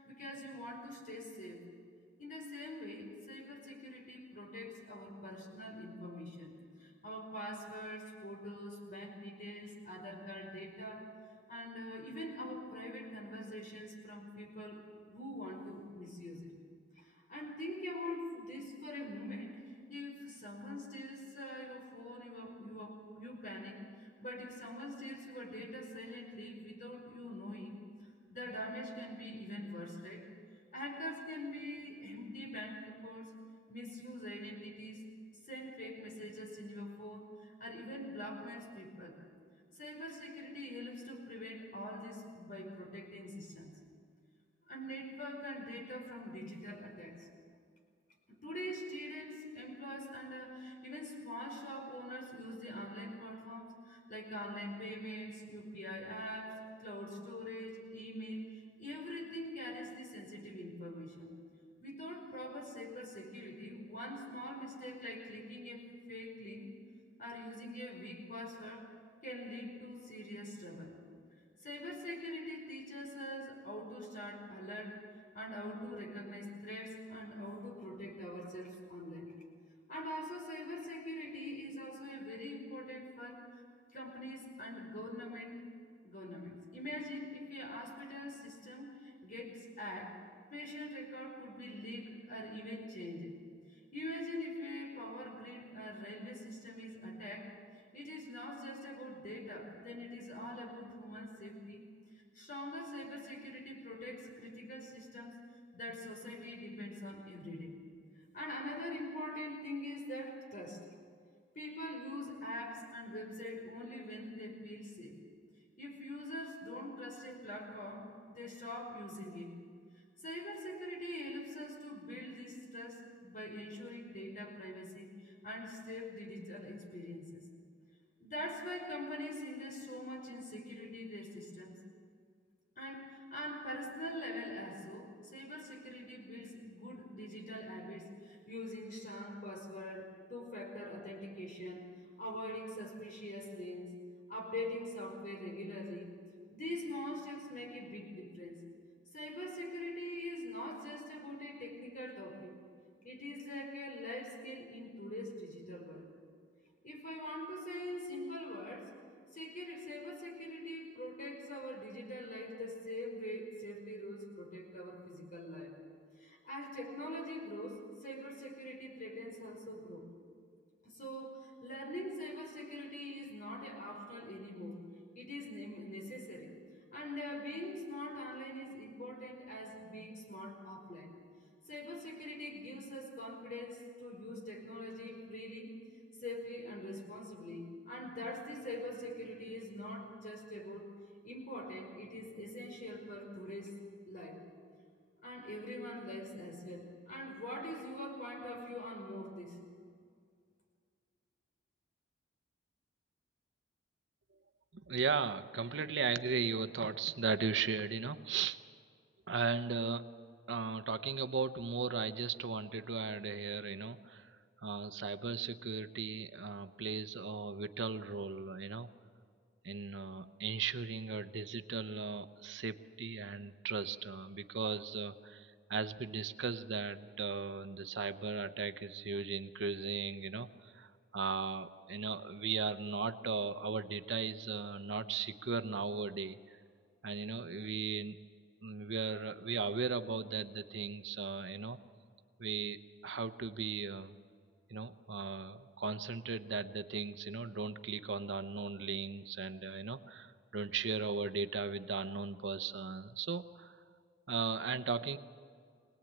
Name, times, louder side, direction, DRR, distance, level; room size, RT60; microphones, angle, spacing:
voice 1, 0.0-1.6 2.2-6.5 6.8-11.1 11.5-16.5 17.0-19.6 19.9-27.8 28.3-30.3 30.7-33.3 33.7-35.1 35.5-39.2 39.8-43.8 44.7-47.3 48.4-58.5 58.8-61.3 61.8-66.7 67.2-68.9 69.2-71.0 71.6-75.0 75.3-79.3 79.9-83.6 83.9-85.6 86.0-90.2 90.5-93.4 93.9-97.5 97.9-101.8 102.4-105.4 105.7-107.8 108.1-110.8 111.6-115.2 115.8-119.6 120.2-127.4 128.2-131.8 132.8-141.8 142.2-143.9 144.3-146.2 146.5-148.6 149.1-152.5 153.0-156.1 156.8-158.9 159.3-165.7 166.2-170.1 170.8-174.8 175.2-176.5 176.9-181.1 181.7-185.7 186.2-190.9 191.2-193.7 194.1-194.4 195.2-199.6, left 1 dB, 50° left, 1 dB, 5.3 m, -44 dB
voice 2, 204.7-208.6 209.3-210.1 210.5-214.3 214.6-218.9 219.6-236.4 237.0-238.2 238.6-241.8 242.4-242.8 243.0-244.1 244.7-253.8 254.3-255.2, right 5 dB, 80° right, 11 dB, 0.7 m, -37 dB
24.0 x 18.5 x 8.8 m, 2.1 s
head